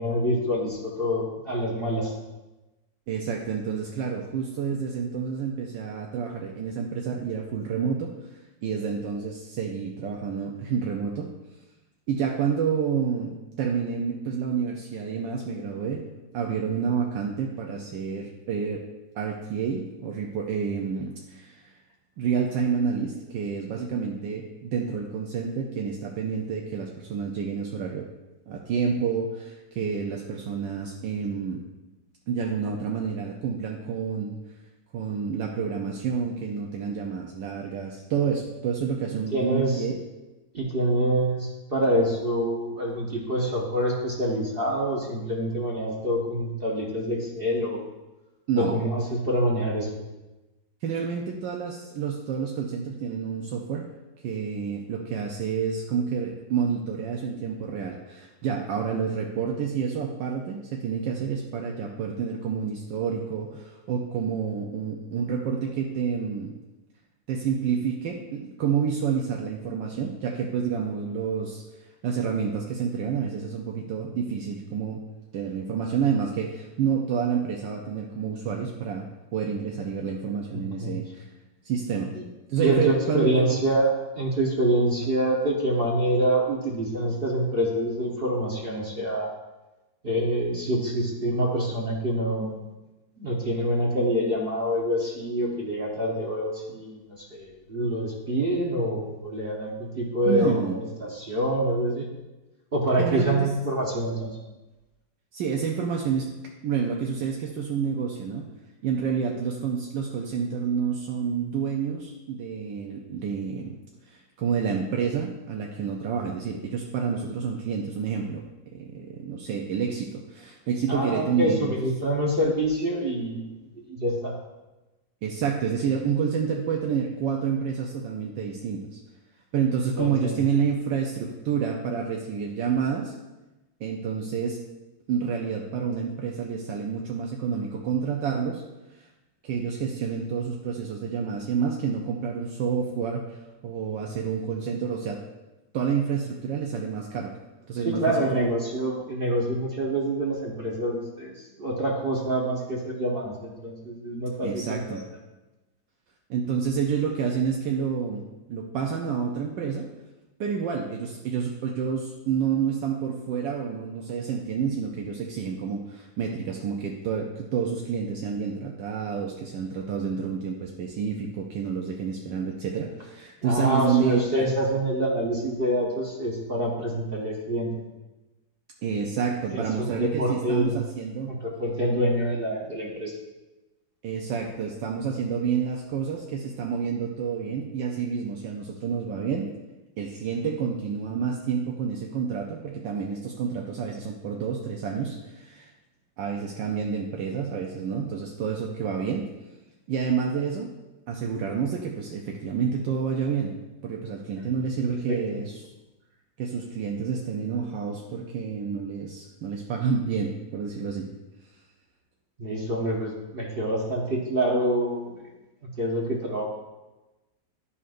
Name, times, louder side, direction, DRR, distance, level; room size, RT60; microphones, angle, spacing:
voice 1, 0.0-2.1 39.3-39.8 40.5-47.8 48.6-50.0 80.5-80.9 82.1-82.2 82.6-89.3 90.0-92.5 93.2-102.1 102.7-104.4 120.9-123.5 123.7-124.4 130.0-130.5 147.8-155.0 173.4-177.7 179.5-180.8 181.3-183.1 204.4-204.5 205.1-205.4 212.4-215.3 215.8-216.4, right 1 dB, 40° right, -2 dB, 0.8 m, -26 dB
voice 2, 3.1-8.1 8.6-11.3 12.1-16.0 16.3-18.8 19.2-21.7 22.2-28.1 28.5-31.6 32.3-34.4 34.9-40.0 48.5-48.8 50.8-53.9 54.2-66.6 67.3-71.6 72.0-75.0 75.3-81.3 81.6-82.1 82.5-83.6 100.3-100.8 103.0-103.5 105.3-106.3 106.6-108.5 108.8-113.8 114.1-118.4 118.7-121.7 125.2-129.0 129.5-133.1 133.8-134.6 135.1-138.6 139.0-139.1 139.4-145.2 145.7-147.3 147.7-148.5 154.4-155.0 156.3-158.2 158.5-159.9 160.4-174.5 178.8-181.4 184.0-189.5 190.0-195.7 196.2-199.2 199.9-200.7 201.1-203.6 203.8-205.6 206.4-211.1, right 6 dB, 75° right, 0 dB, 1.3 m, -29 dB
11.0 x 5.6 x 2.5 m, 1.1 s
omnidirectional pair, 2.0 m